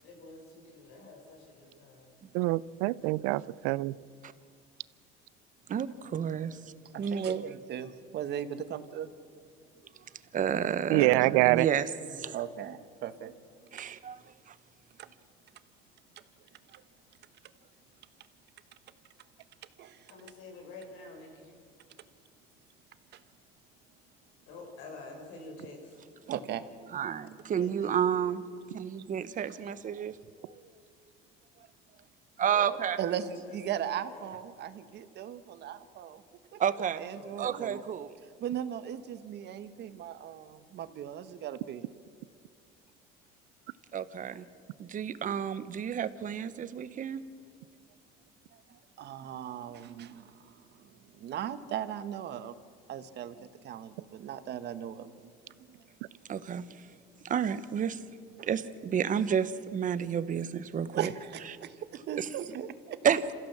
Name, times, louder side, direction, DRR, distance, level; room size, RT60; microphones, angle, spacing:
voice 1, 0.0-2.2 11.7-12.0 20.1-21.6 24.4-26.0 27.6-27.9 29.4-29.6 32.4-32.8 33.4-34.3 37.2-37.7, left 3 dB, 80° left, 2 dB, 5.8 m, -48 dB
voice 2, 2.3-4.0 10.9-11.7, right 19 dB, 90° right, 21 dB, 0.5 m, -25 dB
voice 3, 5.7-6.6 7.0-7.4 10.3-11.8 12.2-12.3 13.7-14.2 14.5-14.6 26.9-28.4 28.7-30.1 30.4-30.6 32.4-33.0 36.6-37.0 37.4-38.1 43.9-44.5 44.8-47.2 56.3-56.6 57.2-58.0 58.4-61.1 62.2-62.3 63.0-63.2, right 8 dB, 40° right, 14 dB, 1.1 m, -30 dB
voice 4, 6.9-9.1 9.8-10.2 11.0-11.1 12.3-13.3 13.6-13.8 15.0-15.1 16.7-16.8 19.8-20.1 23.1-23.2 26.3-26.6 33.0-36.2 36.5-36.6 36.9-37.8 38.4-41.8 44.8-44.9 48.5-52.6 52.9-55.3 55.7-56.2 58.4-58.5 60.9-63.0, right 10 dB, 55° right, 12 dB, 1.4 m, -39 dB
27.5 x 15.5 x 7.5 m, 2.3 s
cardioid pair, 110°, 21 cm